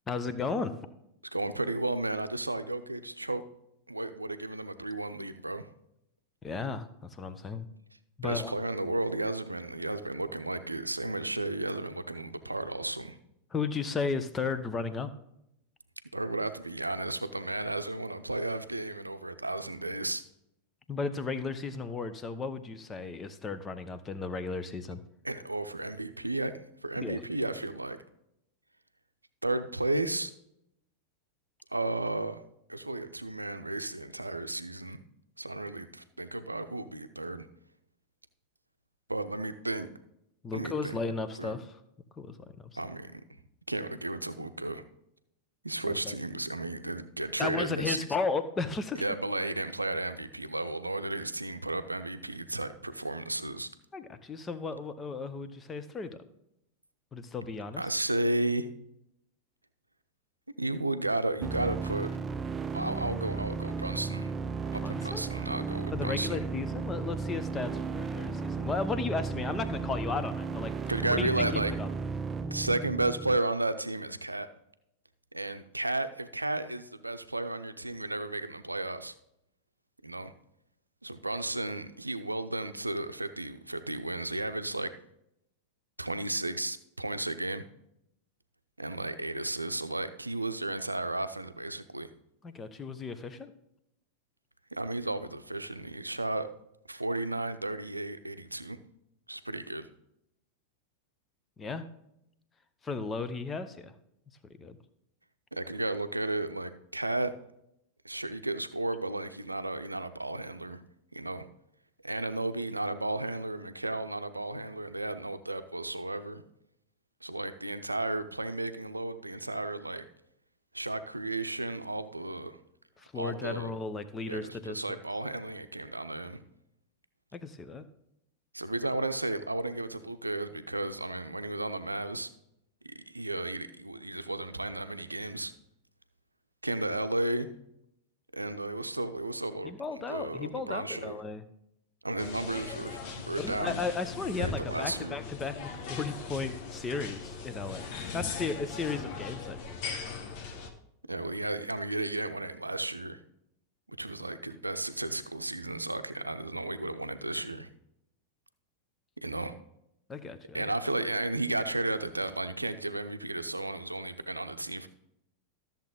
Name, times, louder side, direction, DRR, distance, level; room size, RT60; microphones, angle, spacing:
voice 1, 0.1-0.7 6.4-7.7 8.2-8.5 13.5-15.1 20.9-25.0 27.0-27.2 40.4-41.8 42.2-42.6 45.8-46.2 47.4-49.0 53.9-56.2 57.1-57.8 64.8-65.2 65.9-70.7 71.1-71.9 92.4-93.5 101.6-101.8 102.8-103.9 104.6-104.8 123.0-125.0 127.3-127.8 139.6-141.4 143.4-149.8 160.1-160.6, left 4 dB, 20° left, 10 dB, 0.9 m, -35 dB
voice 2, 1.3-3.4 3.9-5.7 8.2-13.2 16.1-20.2 25.2-28.0 29.4-30.3 31.7-32.4 32.7-35.0 35.4-37.5 39.1-39.9 40.5-41.0 41.4-41.5 42.8-43.2 43.7-44.8 45.6-48.1 49.0-53.7 57.8-58.7 60.6-62.2 62.7-64.3 64.7-66.4 70.9-71.7 72.5-74.5 75.3-79.1 80.0-80.3 81.0-84.9 86.0-87.7 88.8-92.1 94.7-96.5 96.9-98.8 99.3-99.9 105.5-107.3 108.0-110.8 111.1-111.5 112.0-116.4 117.2-120.0 120.7-122.6 123.1-123.7 124.3-126.4 128.5-132.3 132.9-135.5 136.6-137.5 138.3-139.7 140.1-141.1 142.0-143.8 144.4-145.1 151.1-153.2 154.0-157.7 159.2-159.5 160.5-164.9, right 2 dB, 85° right, 11 dB, 0.6 m, -33 dB
sound 1, 61.4-73.4, right 4 dB, 20° right, 0.5 m, -34 dB
sound 2, 142.2-150.7, left 5 dB, 45° left, 1.3 m, -39 dB
13.5 x 7.2 x 3.8 m, 0.79 s
figure-of-eight pair, 90°, 0 cm